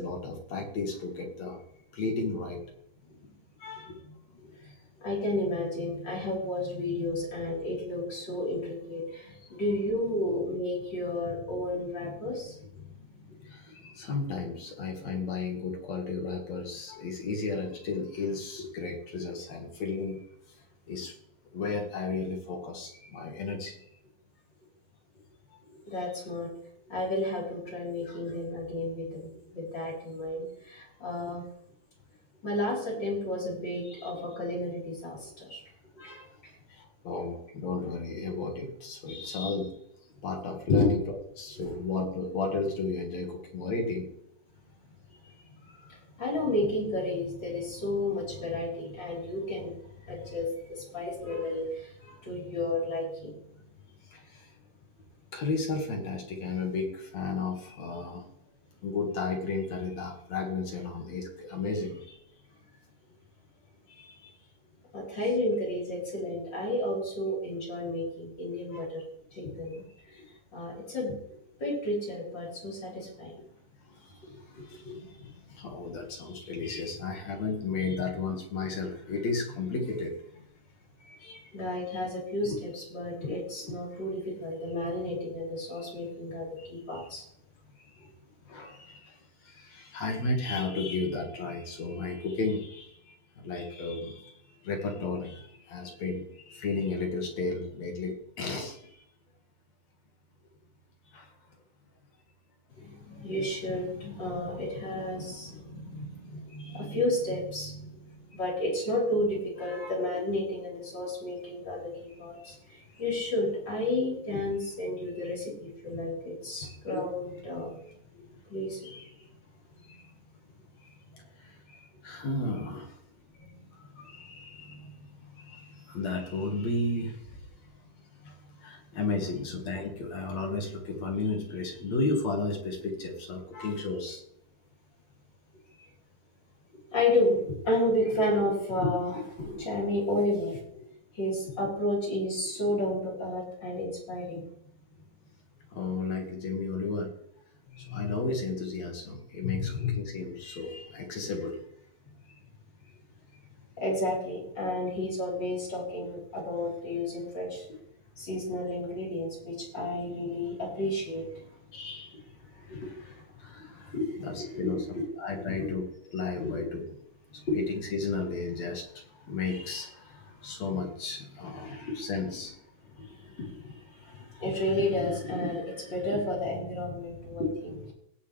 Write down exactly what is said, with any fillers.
A lot of practice to get the pleating right. I can imagine. I have watched videos and it looks so intricate. Do you make your own wrappers? Sometimes I find buying good quality wrappers is easier and still yields great results, and filling is where I really focus my energy. That's smart. I will have to try making them again with with that in mind. Uh, my last attempt was a bit of a culinary disaster. Oh, don't worry about it. So it's all part of learning process. So what what else do you enjoy cooking or eating? I love making curries. There is so much variety, and you can adjust the spice level to your liking. Curries are fantastic. I'm a big fan of uh, good Thai green curry. The fragrance alone is amazing. A Thai green curry is excellent. I also enjoy making Indian butter chicken. Uh, it's a bit richer but so satisfying. Oh, that sounds delicious. I haven't made that once myself. It is complicated. Yeah, it has a few steps, but it's not too difficult. The marinating and the sauce making are the key parts. I might have to give that try. So my cooking, like um, repertoire, has been feeling a little stale lately. You should. Uh, it has a few steps, but it's not too difficult. The marinating and the sauce making are the key parts. You should. I can send you the recipe if you like. It's crowd uh, pleasing. That would be amazing. So thank you. I am always looking for new inspiration. Do you follow specific chefs or cooking shows? I do. I'm a big fan of uh, Jamie Oliver. His approach is so down to earth and inspiring. Oh, like Jamie Oliver. So I love his enthusiasm. He makes cooking seem so accessible. Exactly, and he's always talking about using fresh seasonal ingredients, which I really appreciate. That's the philosophy I try to live by too. So eating seasonally just makes so much uh, sense. It really does, and it's better for the environment too, I think.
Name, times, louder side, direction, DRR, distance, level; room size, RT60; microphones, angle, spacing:
voice 1, 0.0-1.6 1.9-2.6 3.6-4.0 13.5-20.2 20.9-21.1 21.5-23.8 28.0-28.2 34.0-34.1 36.7-39.8 40.2-44.1 45.2-45.3 45.7-45.9 54.1-54.5 55.3-58.2 58.8-62.2 63.9-64.3 68.7-68.8 73.9-74.2 74.5-80.5 81.0-81.5 81.9-82.0 86.6-87.0 88.5-89.2 89.4-94.4 94.6-99.0 101.1-101.3 106.7-106.8 112.4-112.5 118.8-119.1 119.9-120.0 121.5-123.0 124.0-124.8 125.5-127.3 128.3-134.2 145.7-147.1 147.8-151.6 161.7-162.2 162.7-163.1 163.4-163.9 164.2-164.8 165.2-165.8 166.1-166.9 167.5-167.6 167.9-172.5, left 3 dB, 50° left, 2 dB, 2.6 m, -34 dB
voice 2, 3.8-12.9 13.2-13.4 25.9-26.5 26.9-31.5 32.4-35.6 36.0-36.5 40.7-40.9 41.6-41.9 45.9-49.7 50.0-53.3 64.9-69.0 69.3-70.2 70.5-71.1 71.6-73.3 74.2-75.3 76.6-76.8 81.5-87.2 102.8-117.8 118.5-118.9 124.6-125.2 128.2-128.3 129.1-129.2 136.9-140.9 141.1-144.5 147.7-148.2 149.4-150.0 153.8-157.7 158.2-161.4 162.6-162.9 163.6-163.7 163.9-165.0 165.3-165.7 166.4-166.6 167.5-167.6 171.4-172.0 173.0-177.9, left 2 dB, 25° left, -3 dB, 4.2 m, -32 dB
17.5 x 6.9 x 3.3 m, 0.72 s
omnidirectional pair, 4.7 m